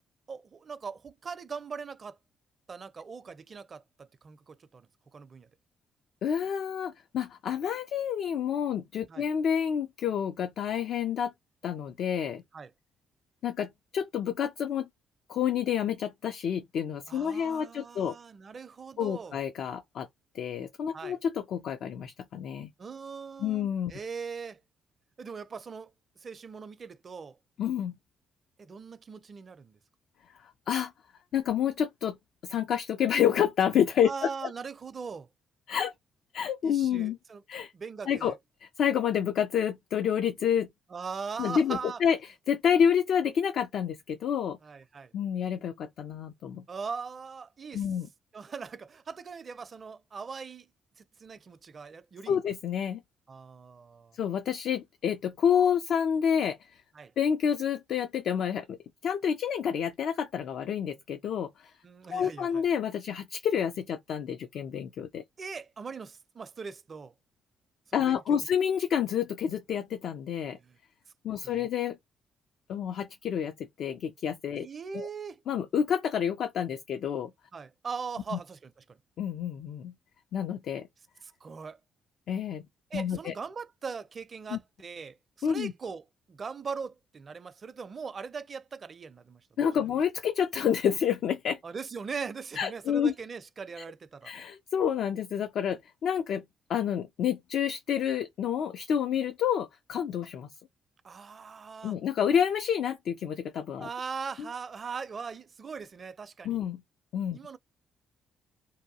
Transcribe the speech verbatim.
あ、ほなんか他で頑張れなかった、なんか謳歌できなかったっていう感覚はちょっとあるんですか？他の分野で。うーん、ま、あまりにも受はい。験勉強が大変だったので、はい。なんかちょっと部活も高にで辞めちゃったしっていうのは、その辺はちょっとああ、なるほ後ど。悔があって、その辺はい。はちょっと後悔がありましたかね。ううーん、ーん。ええ。え、でもやっぱその青春もの見てるとうん。え、どんな気持ちになるんですか？あ、なんかもうちょっと参加しとけばよかったみたいな。ああ、なるほど。う一種、ん。その勉最後学最後まで部活と両立ま、でも絶ああ。対絶対両立はできなかったんですけど、はいはい。うん、やればよかったなと思ああ、いいっうん。す。あ、なんか傍から見てやっぱその淡い切ない気持ちがやよりそうですね。ああ。そう、私、えっと高さんではい。勉強ずっとやってて、ま、へちゃんといちねんからやってなかったのが悪いんですけど、うん、いや高いや、はい。さんで私はちキロ痩せちゃったんで、受験勉強で。え！あまりのスま、ストレスと、その勉ああ、もう強に睡眠時間ずっと削ってやってたんで、すもうそれご。で、もうはちキロ痩せて激痩せで、ええ！ま、受かったから良かったんですけど。はい。ああ、はあはあ、確かに確かに。うんうんうん。なので。すすごい。ええ、なえ、そのので頑張った経験があうん。って、それうん。以降頑張ろうってなれます？それとも、もうあれだけやったからいいやになりました？どなんかちらです？燃え尽きちゃったんですよね。あ、ですよねですよね。それうん。だけね、しっかりやられてたら。そうなんです。だから、なんかあの熱中してるのを人を見ると感動します。ああ。うん、なんか羨ましいなっていう気持ちが多分ある。ああ、うん。ははい、わ、いすごいですね、確かに。うん、うん。今の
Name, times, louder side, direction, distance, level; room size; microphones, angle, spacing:
voice 1, 0.3-2.2 2.7-5.5 9.1-9.3 12.5-12.7 17.1-19.4 20.9-21.2 22.8-24.6 25.2-25.9 26.2-27.4 28.6-29.8 34.0-35.3 36.6-37.4 37.7-38.4 40.9-42.0 44.6-45.1 46.7-47.9 48.3-50.7 51.0-52.4 53.3-54.2 56.9-57.1 61.8-62.6 65.4-67.1 67.9-68.5 70.6-70.8 71.4-71.7 74.6-75.4 77.5-79.0 81.2-81.8 82.9-89.4 89.8-89.9 91.6-94.3 101.0-102.0 103.8-106.6 107.3-107.6, right 5 dB, 45° right, 0.5 m, -40 dB
voice 2, 6.2-11.3 11.6-12.4 13.4-14.9 15.3-18.2 19.0-20.1 20.3-22.7 23.4-23.9 27.6-28.0 30.7-30.9 31.3-32.2 32.4-34.1 35.7-35.9 36.3-37.2 37.5-37.7 38.1-38.3 38.6-40.7 41.4-42.2 42.5-44.6 45.1-46.6 47.7-48.1 52.3-53.0 54.1-56.8 57.2-58.8 59.0-61.7 62.1-65.2 67.9-70.6 71.2-72.0 72.7-73.5 73.8-74.7 74.9-75.1 75.5-77.3 79.2-79.9 80.3-80.9 82.3-82.6 82.9-83.3 84.5-84.6 85.4-85.7 89.6-91.6 92.6-93.1 93.8-93.9 94.2-96.4 96.7-100.5 101.8-103.9 104.4-104.5 106.4-106.8 107.1-107.4, left 8 dB, 65° left, 0.4 m, -29 dB
2.7 x 2.3 x 2.7 m
hypercardioid pair, 55°, 0 cm